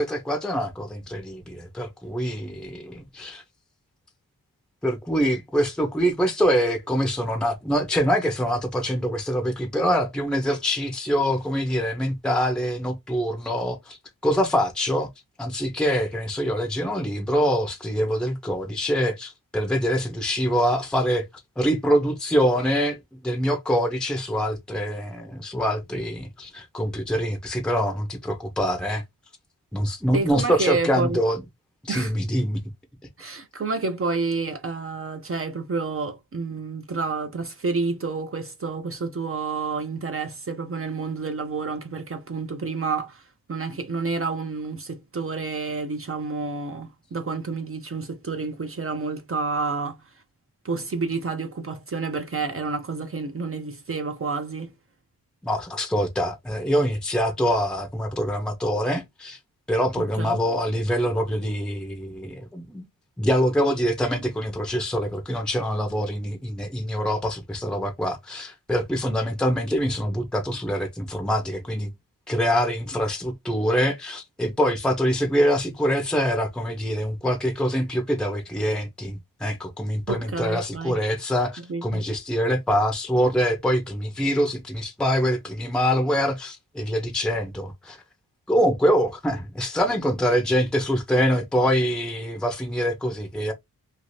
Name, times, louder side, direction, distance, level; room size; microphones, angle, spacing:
voice 1, 0.0-3.4 4.8-15.1 15.4-21.3 21.6-23.0 23.2-29.0 29.7-31.4 31.8-32.6 55.4-59.4 59.7-62.9 63.2-71.9 72.3-88.0 88.5-93.5, equal, ahead, 0.6 m, -24 dB
voice 2, 30.1-31.2 31.9-32.1 33.2-43.2 43.5-50.0 50.6-54.7 60.2-60.4 80.1-81.0 81.7-82.1, right 4 dB, 40° right, 0.6 m, -29 dB
2.6 x 2.5 x 3.0 m
wide cardioid pair, 115°, 36 cm